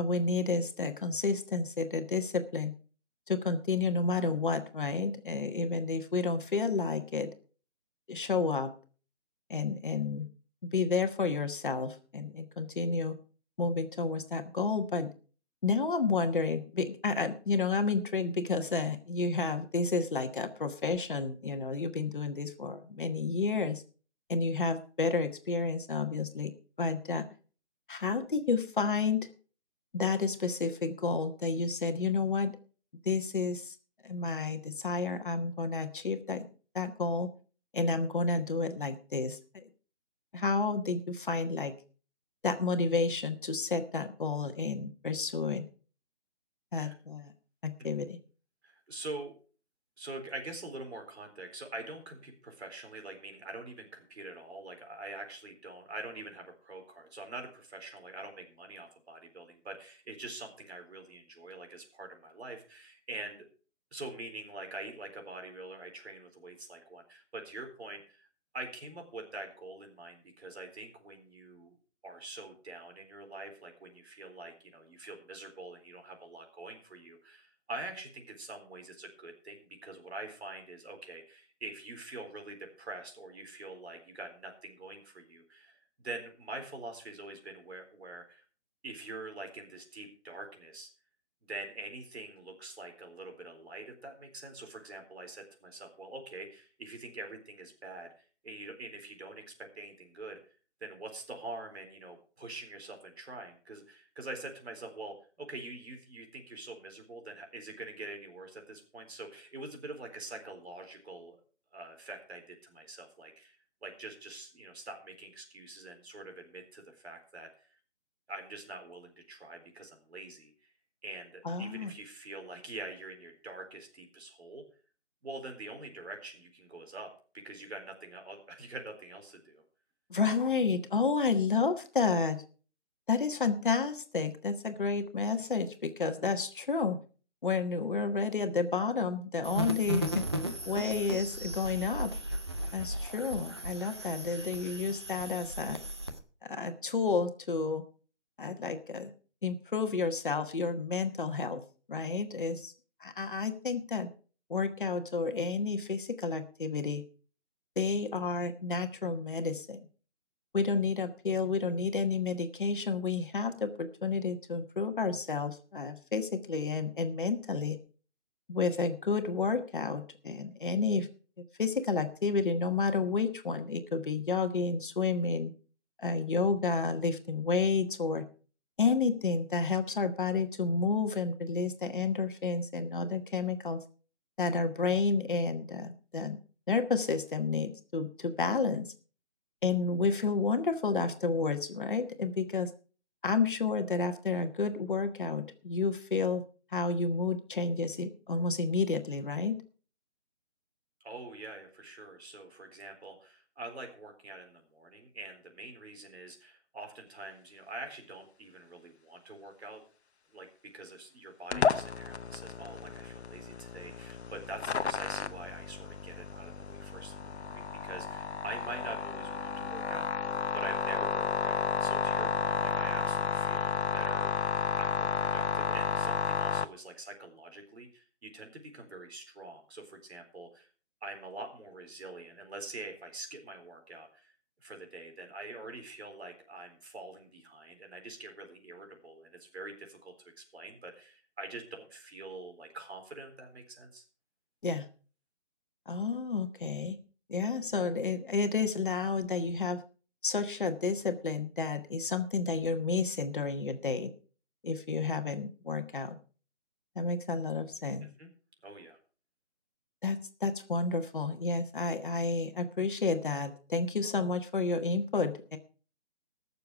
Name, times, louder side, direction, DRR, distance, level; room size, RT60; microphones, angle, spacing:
voice 1, 0.0-2.7 3.3-7.3 8.1-8.7 9.5-10.3 10.7-13.2 13.6-15.1 15.6-23.8 24.3-26.5 26.8-27.3 27.9-29.3 29.9-32.5 33.0-33.7 34.0-36.5 36.7-37.3 37.7-39.6 40.3-41.8 42.4-45.7 46.7-47.3 47.6-48.2 121.4-121.9 130.1-132.4 133.1-137.0 137.4-140.3 140.7-142.1 142.7-145.8 146.4-147.8 148.4-149.1 149.4-151.6 151.9-152.7 153.0-154.1 154.5-157.0 157.8-159.9 160.5-167.8 168.5-171.1 171.6-175.5 176.0-178.3 178.8-183.8 184.4-186.4 186.7-188.9 189.6-192.7 193.2-196.4 196.7-199.6 244.6-244.9 245.9-247.0 247.3-249.8 250.2-254.1 254.6-256.2 256.9-258.1 260.0-265.6, left 4 dB, 45° left, 7 dB, 1.3 m, -30 dB
voice 2, 48.6-49.3 50.0-63.5 63.9-68.3 68.5-71.8 72.0-88.4 88.8-90.9 91.4-111.4 111.7-113.6 113.8-117.7 118.3-120.7 121.0-124.7 125.2-129.6 201.0-209.8 210.3-220.3 220.5-230.7 231.0-234.3 234.6-244.0 258.0-258.3 258.6-259.0, right 2 dB, 65° right, 4 dB, 4.1 m, -45 dB
sound 1, 139.4-146.2, right 1 dB, 25° right, 0.6 m, -36 dB
sound 2, 211.5-226.6, left 6 dB, 70° left, 0.9 m, -32 dB
19.0 x 6.9 x 4.7 m, 0.38 s
hypercardioid pair, 170°, 34 cm